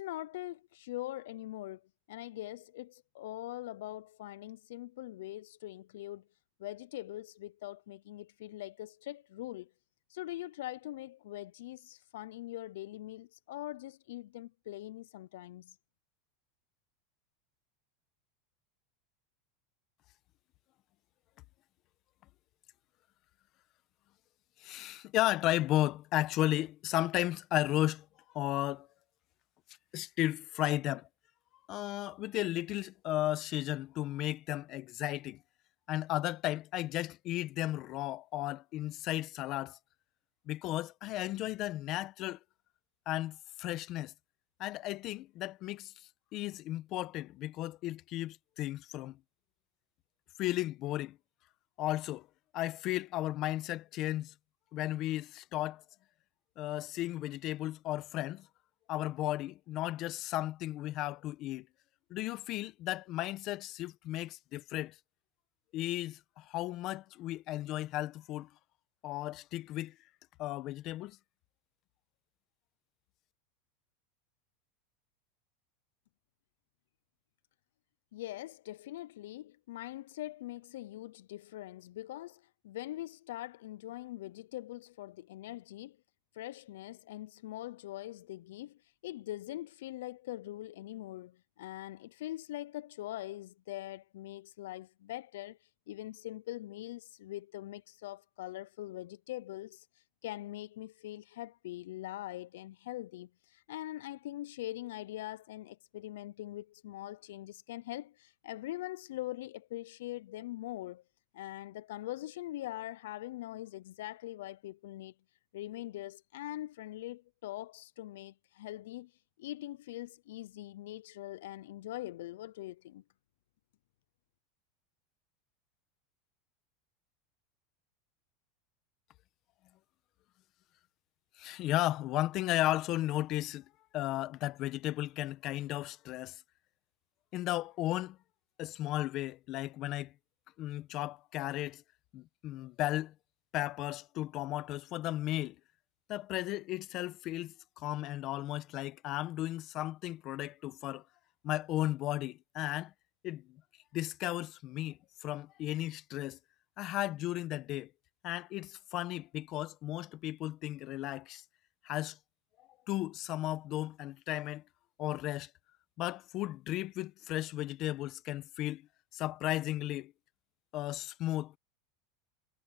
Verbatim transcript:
Not a cure anymore, and I guess it's all about finding simple ways to include vegetables without making it feel like a strict rule. So, do you try to make veggies fun in your daily meals or just eat them plain sometimes? Yeah, I try both. Actually, sometimes I roast or stir fry them uh, with a little uh, season to make them exciting. And other time, I just eat them raw or inside salads because I enjoy the natural and freshness. And I think that mix is important because it keeps things from feeling boring. Also, I feel our mindset changes when we start uh, seeing vegetables or friends, our body, not just something we have to eat. Do you feel that mindset shift makes difference? Is how much we enjoy health food or stick with uh, vegetables? Yes, definitely. Mindset makes a huge difference because when we start enjoying vegetables for the energy, freshness, and small joys they give, it doesn't feel like a rule anymore and it feels like a choice that makes life better. Even simple meals with a mix of colorful vegetables can make me feel happy, light, and healthy. And I think sharing ideas and experimenting with small changes can help everyone slowly appreciate them more. And the conversation we are having now is exactly why people need reminders and friendly talks to make healthy eating feels easy, natural, and enjoyable. What do you think? Yeah, one thing I also noticed uh, that vegetable can kind of stress in the own a small way, like when I mm, chop carrots, mm, bell peppers to tomatoes for the meal. The present itself feels calm and almost like I'm doing something productive for my own body, and it discovers me from any stress I had during the day. And it's funny because most people think relax has to some of them entertainment or rest, but food drip with fresh vegetables can feel surprisingly uh, smooth.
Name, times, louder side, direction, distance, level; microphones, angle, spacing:
voice 1, 0.0-1.8 2.1-6.2 6.6-9.7 10.1-15.8 78.1-86.0 86.3-111.0 111.3-115.1 115.5-123.0, left 15 dB, 80° left, 0.4 m, -43 dB
voice 2, 24.6-28.0 28.3-28.9 29.9-31.1 31.7-35.4 35.9-39.8 40.5-42.4 43.1-44.1 44.6-45.9 46.3-49.2 50.4-51.2 51.8-52.3 52.5-54.3 54.7-55.8 56.6-58.5 58.9-61.7 62.1-65.0 65.7-68.5 69.0-69.9 70.4-71.2 131.4-133.6 133.9-136.4 137.3-138.2 138.6-140.1 140.6-141.8 142.1-143.1 143.5-145.6 146.1-151.0 151.4-152.9 153.2-153.6 153.9-156.4 156.8-157.9 158.2-161.4 161.8-162.2 162.9-164.6 165.0-165.5 166.0-168.9 169.1-170.1 170.7-171.6, left 15 dB, 45° left, 1.2 m, -34 dB
supercardioid pair, 135°, 0 cm